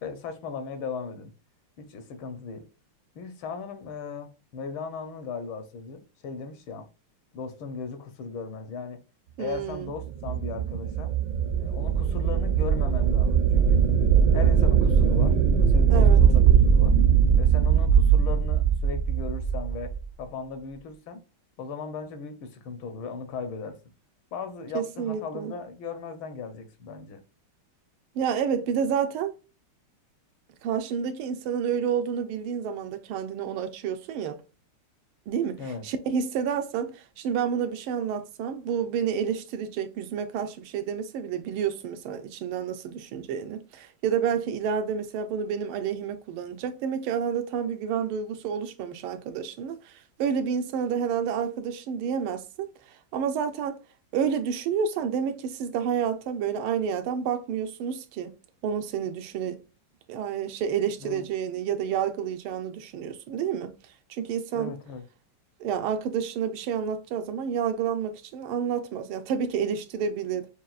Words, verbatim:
ve saçmalamaya devam edin. Hiç sıkıntı değil. Bir sanırım e, Mevlana'nın galiba sözü şey demiş ya, dostun gözü kusur görmez. Yani eğer sen Hmm. dostsan bir arkadaşa e, onun kusurlarını görmemen lazım. Çünkü her insanın kusuru var. Senin dostunun Evet. da kusuru var. Ve sen onun kusurlarını sürekli görürsen ve kafanda büyütürsen o zaman bence büyük bir sıkıntı olur ve onu kaybedersin. Bazı yaptığı Kesinlikle. hataları da görmezden geleceksin bence. Ya evet, bir de zaten karşındaki insanın öyle olduğunu bildiğin zaman da kendini ona açıyorsun ya. Değil mi? Evet. Şey hissedersen, şimdi ben buna bir şey anlatsam, bu beni eleştirecek, yüzüme karşı bir şey demese bile biliyorsun mesela içinden nasıl düşüneceğini. Ya da belki ileride mesela bunu benim aleyhime kullanacak. Demek ki aranda tam bir güven duygusu oluşmamış arkadaşınla. Öyle bir insana da herhalde arkadaşın diyemezsin. Ama zaten öyle düşünüyorsan demek ki siz de hayata böyle aynı yerden bakmıyorsunuz ki. Onun seni düşüne ay, şey Evet. eleştireceğini ya da yargılayacağını düşünüyorsun, değil mi? Çünkü insan, Evet, evet. ya arkadaşına bir şey anlatacağı zaman yargılanmak için anlatmaz. Yani tabii ki eleştirebilir.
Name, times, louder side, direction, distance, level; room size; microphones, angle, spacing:
voice 1, 0.0-1.3 1.8-2.7 3.1-6.9 7.3-9.0 9.4-11.1 11.6-13.8 14.3-16.9 17.4-19.9 20.2-21.2 21.6-23.8 24.3-27.2 35.6-35.8 61.0-61.3 64.5-65.0, left 5 dB, 75° left, 1.6 m, -37 dB
voice 2, 9.4-9.9 15.9-16.2 24.7-25.5 28.1-29.3 30.6-34.4 35.3-52.7 53.1-53.8 54.1-58.3 58.6-59.6 60.1-63.7 64.1-64.7 65.6-70.5, right 7 dB, 85° right, 1.6 m, -29 dB
sound 1, 9.9-20.0, right 7 dB, 70° right, 1.2 m, -20 dB
7.1 x 2.4 x 2.4 m
omnidirectional pair, 2.3 m